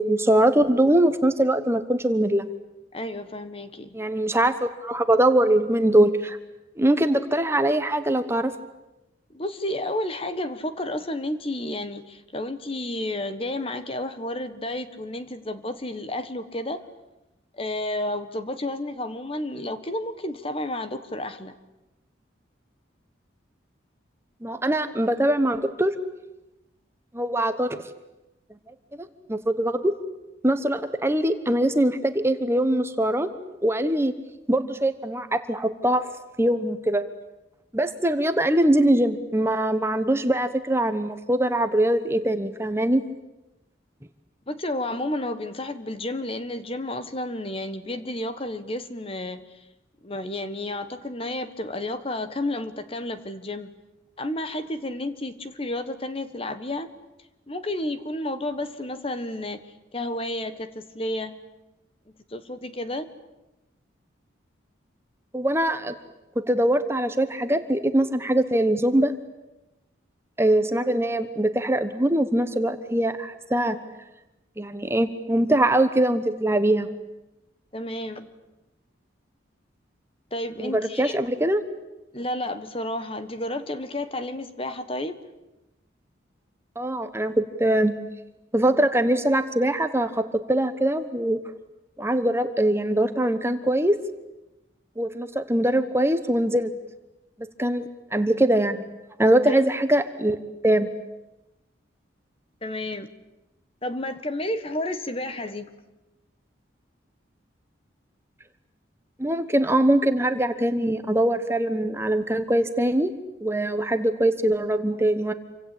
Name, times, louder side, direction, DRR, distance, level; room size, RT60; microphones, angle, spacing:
voice 1, 0.0-2.4 3.9-6.4 6.8-8.5 24.4-25.9 27.1-27.9 28.9-29.9 30.4-33.3 33.6-34.1 34.5-36.0 36.4-37.0 37.7-43.0 65.3-65.9 66.4-69.1 70.4-73.8 74.6-76.9 80.6-81.6 86.8-87.9 88.5-91.4 92.0-94.0 95.0-96.7 97.6-98.9 99.2-100.4 100.6-100.9 109.2-113.1 113.4-115.3, right 1 dB, 15° right, 9 dB, 1.1 m, -22 dB
voice 2, 2.9-4.0 9.3-16.8 17.5-21.6 44.5-49.6 50.0-53.7 54.2-56.9 57.5-61.4 62.3-63.1 77.7-78.3 80.3-81.2 82.1-85.2 102.6-103.1 103.8-105.7, left 1 dB, 30° left, 11 dB, 1.4 m, -31 dB
27.5 x 25.0 x 8.6 m, 0.98 s
head